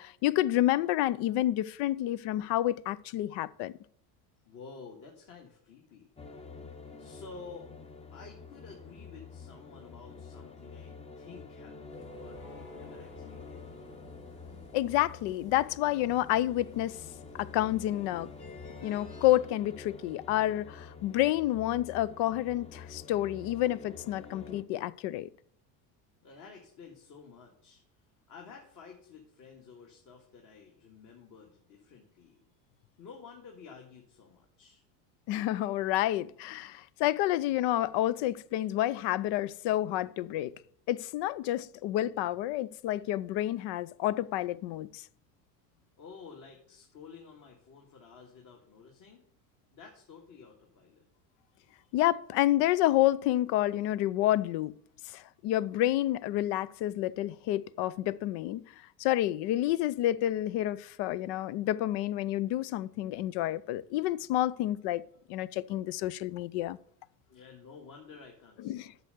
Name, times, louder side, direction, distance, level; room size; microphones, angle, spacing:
voice 1, 0.0-3.7 14.7-17.0 17.4-18.3 18.8-25.3 35.3-40.5 40.9-45.0 51.9-54.8 55.1-58.6 59.0-65.0 65.3-66.8 68.6-68.9, left 14 dB, 60° left, 0.6 m, -29 dB
voice 2, 4.5-6.1 7.0-7.7 8.1-13.8 26.2-27.8 28.3-32.4 33.0-34.8 46.0-49.3 49.7-51.0 51.5-51.9 67.3-68.9, left 5 dB, 40° left, 2.0 m, -51 dB
sound 1, 6.2-24.6, left 4 dB, 15° left, 0.8 m, -48 dB
sound 2, 11.9-19.4, left 1 dB, 80° left, 4.6 m, -54 dB
8.1 x 6.7 x 6.6 m
supercardioid pair, 105°, 47 cm